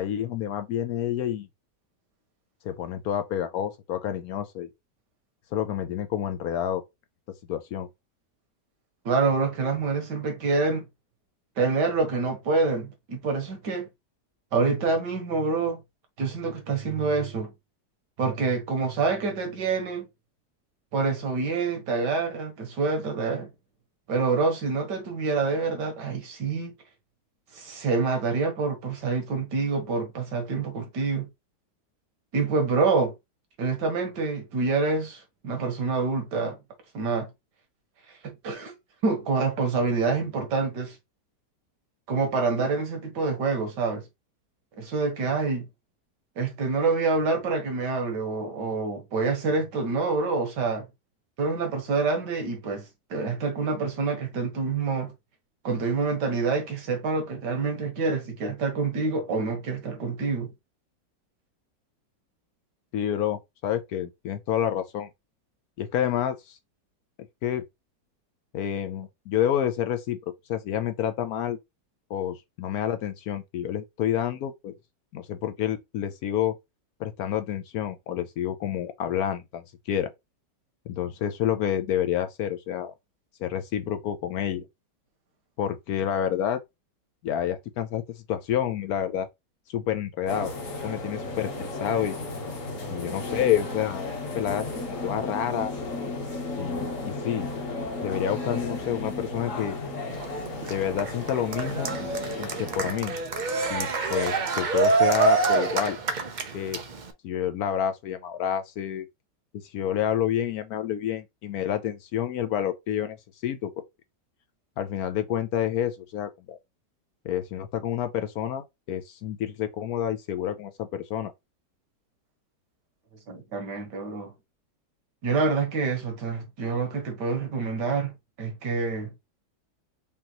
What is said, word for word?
Ahí es donde más viene ella y se pone toda pegajosa, toda cariñosa y eso es lo que me tiene como enredado esta situación. Claro, bro, es que las mujeres siempre quieren tener lo que no pueden. Y por eso es que ahorita mismo, bro, yo siento que está haciendo eso. Porque como sabe que te tiene, por eso viene, te agarra, te suelta, te agarra. Pero, bro, si no te tuviera de verdad, ay, sí, se mataría por, por salir contigo, por pasar tiempo contigo. Y pues, bro, honestamente, tú ya eres una persona adulta, una persona con responsabilidades importantes, como para andar en ese tipo de juegos, ¿sabes? Eso de que, ay, este, no le voy a hablar para que me hable, o, o voy a hacer esto. No, bro, o sea, tú eres una persona grande y pues deberías estar con una persona que esté en tu mismo, con tu misma mentalidad y que sepa lo que realmente quieres, si quiere estar contigo o no quiere estar contigo. Sí, bro, sabes que tienes toda la razón. Y es que además, es que eh, yo debo de ser recíproco. O sea, si ella me trata mal o no me da la atención que yo le estoy dando, pues no sé por qué le sigo prestando atención o le sigo como hablando, tan siquiera. Entonces eso es lo que debería hacer, o sea, ser recíproco con ella. Porque la verdad, ya, ya estoy cansado de esta situación y la verdad, súper enredado. Esto me tiene súper estresado y, y yo no sé, o sea, pelada toda rara. Y, y sí, debería buscar, no sé, una persona que de verdad sienta lo mismo que por mí. Y pues que todo sea por igual. Que si yo la abrazo, ella me abrace. Que si yo le hablo bien, ella me hable bien y me dé la atención y el valor que yo necesito. Porque al final de cuentas es eso. O sea, como eh, si uno está con una persona, es sentirse cómoda y segura con esa persona. Exactamente, bro. Yo la verdad es que eso, o sea, yo lo que te puedo recomendar es que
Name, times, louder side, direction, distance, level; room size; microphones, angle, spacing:
voice 1, 0.0-1.5 2.6-4.7 5.5-6.8 7.5-7.9 62.9-65.1 65.8-66.6 67.4-67.6 68.5-70.2 70.5-71.6 72.1-74.7 75.1-76.5 77.0-80.1 80.9-82.9 83.4-84.6 85.6-86.6 87.2-89.3 89.7-90.5 90.8-92.2 92.9-95.7 96.6-97.5 98.0-99.8 100.7-101.9 102.4-103.2 103.7-106.0 106.5-106.8 107.2-109.1 109.7-113.2 113.4-113.7 114.8-116.6 117.2-121.3, left 10 dB, 70° left, 1.0 m, -29 dB
voice 2, 9.1-10.9 11.6-13.9 14.5-15.8 16.2-17.5 18.2-20.1 20.9-23.5 24.1-26.7 27.5-31.3 32.3-33.1 33.6-36.6 36.9-37.3 38.2-38.7 39.0-41.0 42.1-44.0 44.8-45.7 46.4-50.9 51.4-55.1 55.6-60.5 123.3-124.3 125.2-128.1 128.4-129.1, right 4 dB, 75° right, 1.8 m, -27 dB
sound 1, 90.3-102.9, left 2 dB, 50° left, 1.4 m, -34 dB
Cheering, 100.1-107.1, right 4 dB, 90° right, 0.4 m, -26 dB
5.2 x 2.9 x 3.0 m
omnidirectional pair, 1.9 m